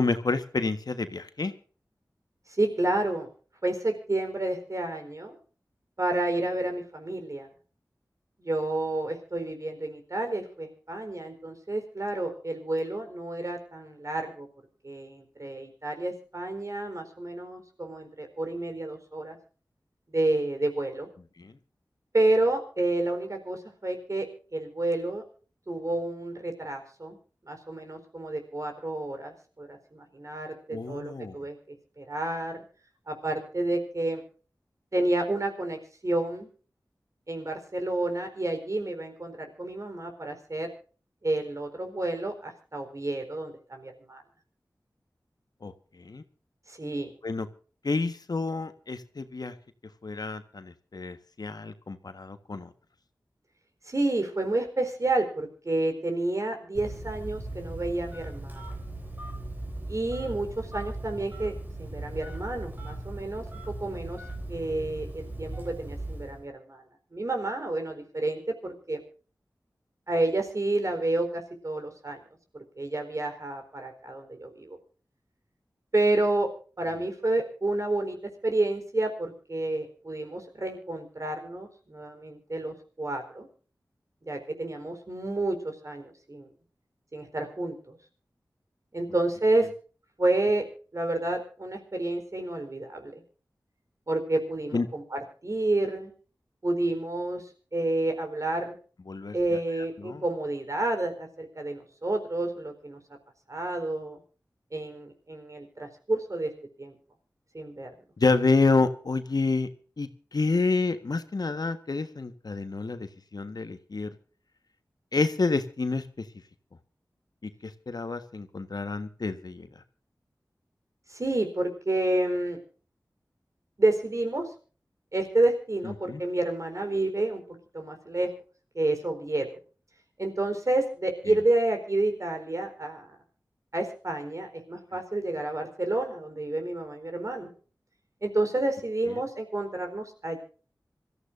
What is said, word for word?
¿Tu mejor experiencia de viaje? Sí, claro, fue en septiembre de este año para ir a ver a mi familia. Yo estoy viviendo en Italia y fui a España, entonces, claro, el vuelo no era tan largo porque entre Italia y España, más o menos como entre hora y media, dos horas de, de vuelo. Muy bien. Pero eh, la única cosa fue que el vuelo tuvo un retraso, más o menos como de cuatro horas, podrás imaginarte todo lo que Oh, tuve que esperar, aparte de que tenía una conexión en Barcelona y allí me iba a encontrar con mi mamá para hacer el otro vuelo hasta Oviedo, donde está mi hermana. okey. Sí. Bueno, ¿qué hizo este viaje que fuera tan especial comparado con otros? Sí, fue muy especial porque tenía diez años que no veía a mi hermana. Y muchos años también que sin ver a mi hermano, más o menos, un poco menos que el tiempo que tenía sin ver a mi hermana. Mi mamá, bueno, diferente porque a ella sí la veo casi todos los años, porque ella viaja para acá donde yo vivo. Pero para mí fue una bonita experiencia porque pudimos reencontrarnos nuevamente los cuatro, ya que teníamos muchos años sin, sin estar juntos. Muy Entonces, bien. fue, la verdad, una experiencia inolvidable, porque pudimos Bien, compartir, pudimos, eh, hablar, volverse a ver, eh, en ¿no? comodidad acerca de nosotros, lo que nos ha pasado en en el transcurso de este tiempo sin Ya vernos. veo. Oye, ¿y qué? Más que nada, ¿qué desencadenó la decisión de elegir ese destino específico? ¿Y qué esperabas encontrar antes de llegar? Sí, porque, mm, decidimos este destino Ujú, porque mi hermana vive un poquito más lejos, que es Oviedo. Entonces, de ir okey. de aquí de Italia a a España es más fácil llegar a Barcelona, donde vive mi mamá y mi hermano. Entonces Bien. decidimos encontrarnos allí.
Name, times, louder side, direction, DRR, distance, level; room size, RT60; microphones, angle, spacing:
voice 1, 0.0-1.5 21.4-21.5 30.7-31.3 45.6-45.7 46.0-46.2 47.2-47.5 47.8-49.5 50.0-52.7 94.7-94.9 99.1-99.3 100.0-100.2 108.2-109.7 110.0-114.1 115.1-116.3 117.4-119.7 125.8-126.2, left 3 dB, 65° left, 9 dB, 1.5 m, -28 dB
voice 2, 2.6-3.3 3.6-5.4 6.0-7.5 8.4-14.5 14.8-19.4 20.1-21.1 22.1-25.2 25.7-27.2 27.5-32.6 33.1-34.2 34.9-36.5 37.3-40.7 41.2-44.2 46.7-47.1 53.8-58.6 59.9-64.2 64.5-66.8 67.1-69.0 70.1-72.2 72.5-74.8 75.9-76.5 76.8-83.5 84.3-86.5 87.1-88.0 88.9-89.7 90.2-90.7 90.9-93.2 94.1-96.1 96.6-98.7 99.3-103.0 103.5-104.2 104.7-106.5 106.8-107.0 107.5-107.9 121.1-122.6 123.8-124.5 125.1-127.4 127.7-128.3 128.7-129.5 130.2-133.1 133.7-137.5 138.2-140.4, right 2 dB, 45° right, 5 dB, 4.3 m, -30 dB
Telephone, 56.8-66.5, right 1 dB, 25° right, 3.8 m, -38 dB
26.0 x 14.5 x 2.7 m, 0.39 s
wide cardioid pair, 70°, 7 cm